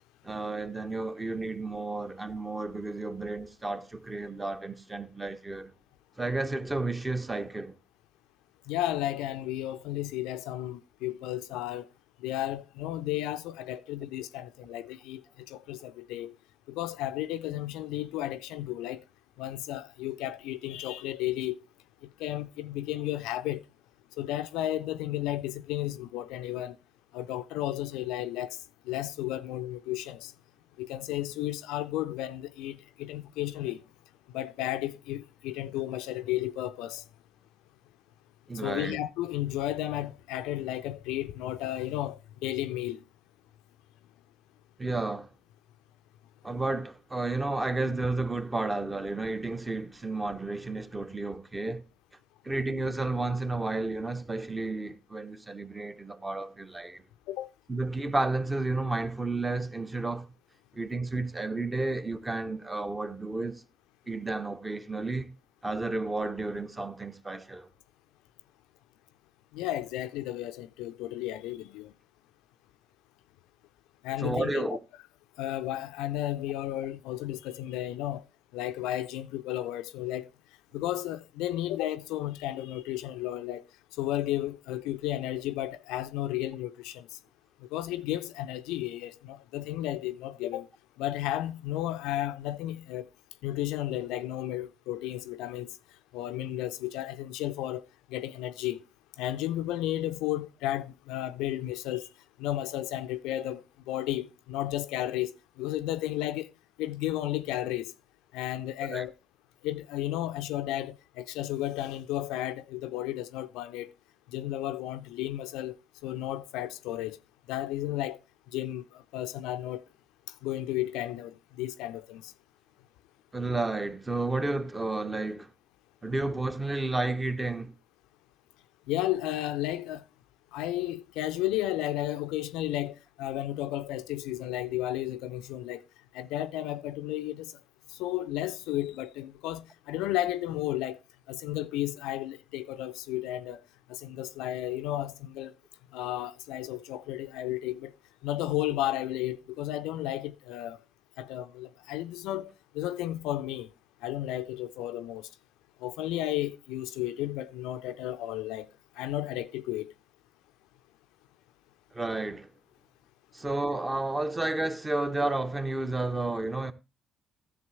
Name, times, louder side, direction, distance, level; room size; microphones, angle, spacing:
voice 1, 0.2-5.7 6.2-7.8 38.5-39.0 44.8-45.3 46.4-51.8 52.4-57.0 57.7-60.3 60.7-63.6 64.1-65.4 65.6-67.7 74.2-74.8 108.8-109.1 123.3-125.5 126.0-127.7 161.9-162.5 163.3-166.7, right 2 dB, 20° right, 0.9 m, -32 dB
voice 2, 8.7-11.9 12.2-16.4 16.7-19.0 19.4-21.6 22.0-23.6 24.2-26.8 27.1-30.3 30.8-33.8 34.3-37.0 38.6-43.0 57.3-57.5 69.5-71.9 74.0-74.7 75.4-78.2 78.5-80.3 80.7-83.6 84.0-87.2 87.6-90.7 91.0-93.1 93.4-95.7 96.1-97.8 98.1-98.8 99.2-102.1 102.4-106.5 106.8-107.9 108.3-109.1 109.6-113.9 114.3-115.8 116.0-117.2 117.5-118.2 118.5-119.8 120.3-122.3 128.9-130.0 130.5-135.8 136.1-137.5 137.9-141.0 141.3-143.6 143.9-145.5 145.9-147.9 148.2-150.8 151.2-153.7 154.0-155.3 155.8-158.7 159.0-159.9, left 14 dB, 65° left, 0.4 m, -33 dB
13.5 x 7.1 x 3.2 m
figure-of-eight pair, 45°, 0 cm